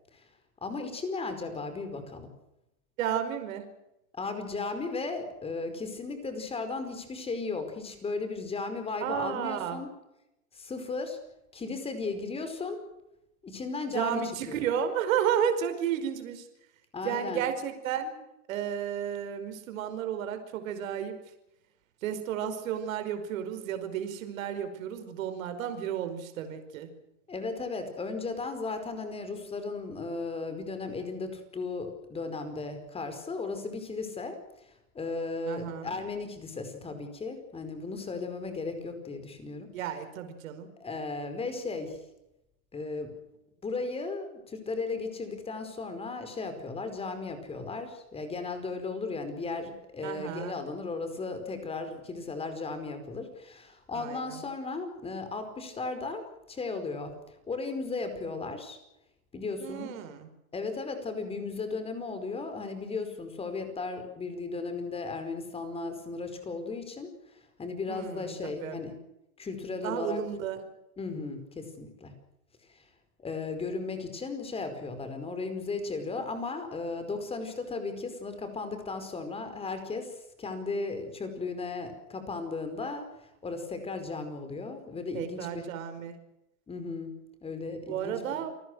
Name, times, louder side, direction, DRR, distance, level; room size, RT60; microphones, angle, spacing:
voice 1, 0.6-2.3 4.2-9.9 10.5-11.2 11.5-12.8 13.4-14.2 14.5-14.6 16.9-17.4 27.3-34.4 34.9-39.7 40.8-42.0 42.7-43.1 43.6-58.8 59.3-59.9 60.5-68.9 69.4-70.2 71.0-72.1 72.7-72.9 73.2-85.5 86.7-87.1 87.4-88.4, left 3 dB, 15° left, 8 dB, 5.0 m, -36 dB
voice 2, 3.0-3.6 9.0-9.8 13.9-16.5 17.0-18.2 18.5-21.2 22.0-26.9 35.5-36.0 39.7-40.7 50.0-50.6 53.9-54.4 59.6-60.3 67.9-68.8 69.8-70.6 85.1-86.2 87.9-88.5, right 9 dB, 65° right, 9 dB, 5.1 m, -32 dB
28.5 x 20.0 x 6.4 m, 0.88 s
supercardioid pair, 145°, 43 cm